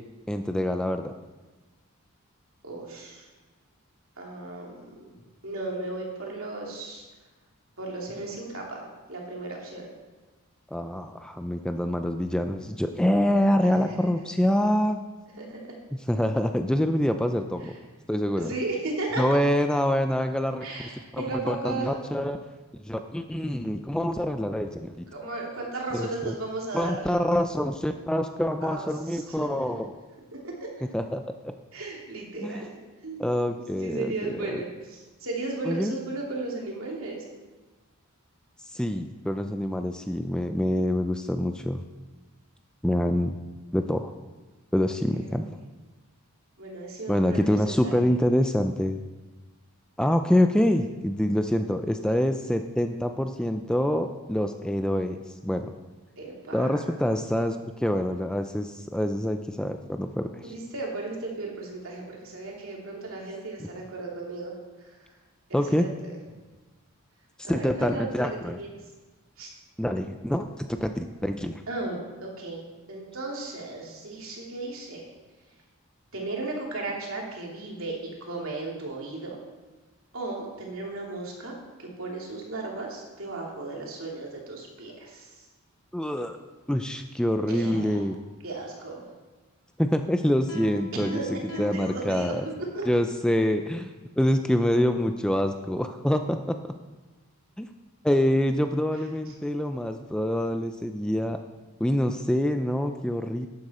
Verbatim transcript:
entrega la verdad. Uf. Um, no, me voy por los, por los héroes sin capa, la primera opción. Ah, me encantan más los villanos. Yo, ¡eh! ¡Arriba la corrupción! Yo serviría para ser Tombo, estoy seguro. Sí. No, buena, buena, venga la recursión. Muy buenas noches. Yo, mm, ¿cómo vamos a arreglar ahí, señorita? ¿Cómo- ¿Cuántas razones nos vamos a ¿Cuántas dar? razoncitas que vamos a hacer, mijo? Literal. Ok, Es que ok, serías bueno. ok. ¿Serías bueno, sos Oye, bueno con los animales? sí, pero los animales sí, me, me, me gustan mucho. Me dan de todo, pero sí me encantan. Bueno, decime Bueno, aquí una tengo una súper porcentaje. interesante. Ah, ok, ok. Di- Lo siento, esta es setenta por ciento los héroes. Bueno, Epa. toda respetada esta es porque, bueno, a veces, a veces hay que saber cuándo perder. ¿Viste? Por eso te pido el porcentaje, porque sabía que de pronto la gente iba a estar de acuerdo conmigo. Ok, Excelente. A estoy ver, dime, totalmente de dime que acuerdo. tienes. Dale, no, te toca a ti, tranquila. Ah, ok. Entonces, dice que dice, tener una cucaracha que vive y come en tu oído o tener una mosca que pone sus larvas debajo de las uñas de tus pies. Uy, qué horrible. ¡Qué asco! Lo siento, yo sé que te dan arcadas. Yo sé, pero es que me dio mucho asco. Eh, yo probablemente lo más probable sería, uy, no sé, no, qué horrible.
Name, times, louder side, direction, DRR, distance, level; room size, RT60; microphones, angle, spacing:
voice 1, 0.3-1.1 10.7-15.0 16.1-17.7 18.1-18.5 19.2-20.7 21.1-22.4 22.8-25.0 25.9-26.3 26.7-29.9 30.9-31.5 32.4-32.7 33.2-34.6 35.7-36.0 38.6-41.8 42.8-43.4 43.7-44.1 44.7-45.4 47.1-49.0 50.0-55.7 56.5-60.5 65.5-65.9 67.4-68.6 69.8-71.6 85.9-86.4 86.7-88.2 89.8-92.4 92.9-96.6 97.6-97.7 98.0-101.4 101.8-103.5, equal, 5° left, 6 dB, 0.4 m, -26 dB
voice 2, 2.6-3.3 4.2-5.1 5.4-7.0 7.8-9.9 13.8-13.9 15.4-15.6 17.6-17.7 18.4-19.2 20.6-21.9 25.1-27.0 28.6-29.5 30.4-30.7 31.7-32.7 33.0-33.3 33.8-37.2 45.1-45.3 46.6-48.1 56.2-56.8 60.4-65.1 65.7-66.1 67.4-68.7 69.4-69.5 71.7-72.6 72.9-75.1 76.1-79.4 80.1-85.4 87.5-88.0 88.4-89.1 91.1-91.3 91.5-92.3 92.7-92.8, right 2 dB, 65° right, -2 dB, 2.7 m, -35 dB
Piano, 90.5-92.8, right 1 dB, 70° left, 2.4 m, -40 dB
11.5 x 9.9 x 4.2 m, 1.2 s
head